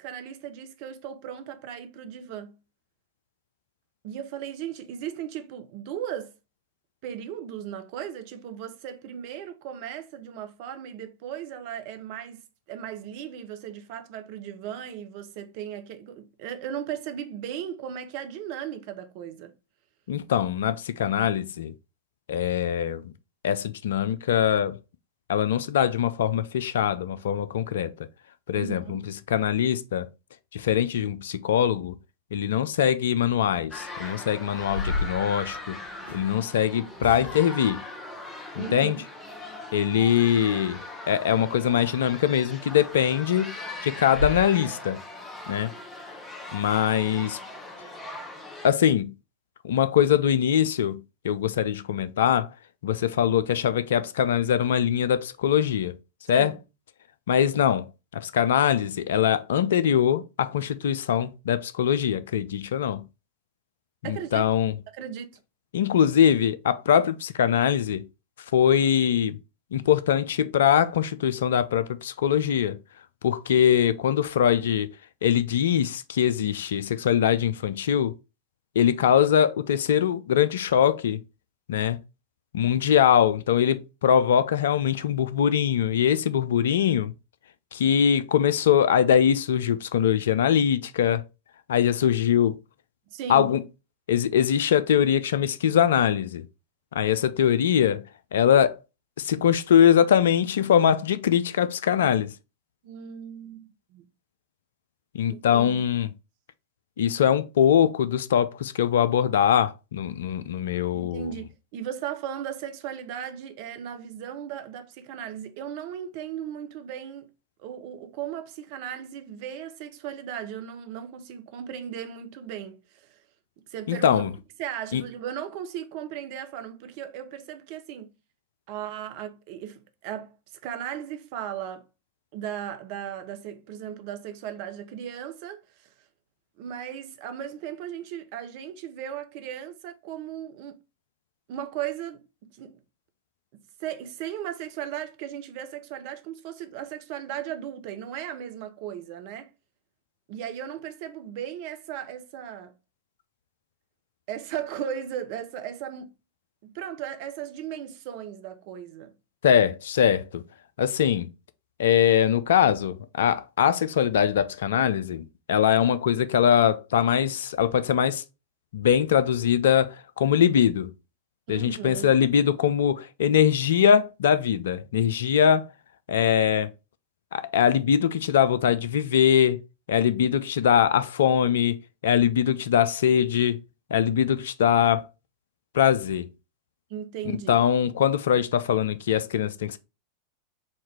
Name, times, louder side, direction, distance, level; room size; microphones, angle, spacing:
voice 1, 0.0-2.6 4.0-6.3 7.0-19.5 28.5-29.0 38.6-39.0 56.3-56.6 64.0-64.5 64.9-65.3 93.1-93.5 102.8-104.1 105.3-105.9 110.9-117.3 117.6-123.2 123.7-124.1 124.6-128.1 128.7-130.3 130.6-131.8 132.3-135.9 136.6-140.8 141.5-142.2 142.5-142.8 143.8-149.5 150.3-152.7 154.3-156.1 156.6-159.1 171.5-172.1 186.9-187.5, right 9 dB, 45° right, 0.6 m, -36 dB
voice 2, 20.1-21.7 22.3-23.1 23.4-24.8 25.3-27.9 28.5-29.0 29.3-30.1 30.5-32.0 32.3-35.8 36.1-37.8 38.6-39.0 39.7-43.5 43.8-45.0 45.5-45.7 46.5-47.4 48.6-49.1 49.6-52.5 52.8-56.0 56.3-56.5 57.3-57.9 58.1-63.1 64.0-64.8 65.7-68.0 68.5-69.4 69.7-72.8 73.2-74.9 75.2-78.1 78.8-81.2 81.7-82.0 82.5-87.1 87.7-91.2 91.7-92.6 93.3-93.6 94.1-96.5 96.9-98.0 98.3-98.8 99.2-102.3 105.1-106.1 107.0-111.3 123.9-124.3 124.9-125.0 159.4-160.4 160.8-161.3 161.8-168.2 168.7-170.9 171.5-175.7 176.1-176.7 177.3-179.6 179.9-183.6 183.9-185.0 185.7-186.3 187.5-189.8, left 9 dB, 60° left, 0.3 m, -22 dB
sound 1, 33.7-48.7, left 2 dB, 15° left, 0.9 m, -40 dB
Shuts the door, 33.9-34.0 34.5-36.3 37.0-37.6 42.2-42.3 42.7-42.8 43.2-43.3 43.7-43.8 44.1-44.4, left 3 dB, 85° left, 1.1 m, -32 dB
4.3 x 2.4 x 4.4 m
figure-of-eight pair, 90°, 0 cm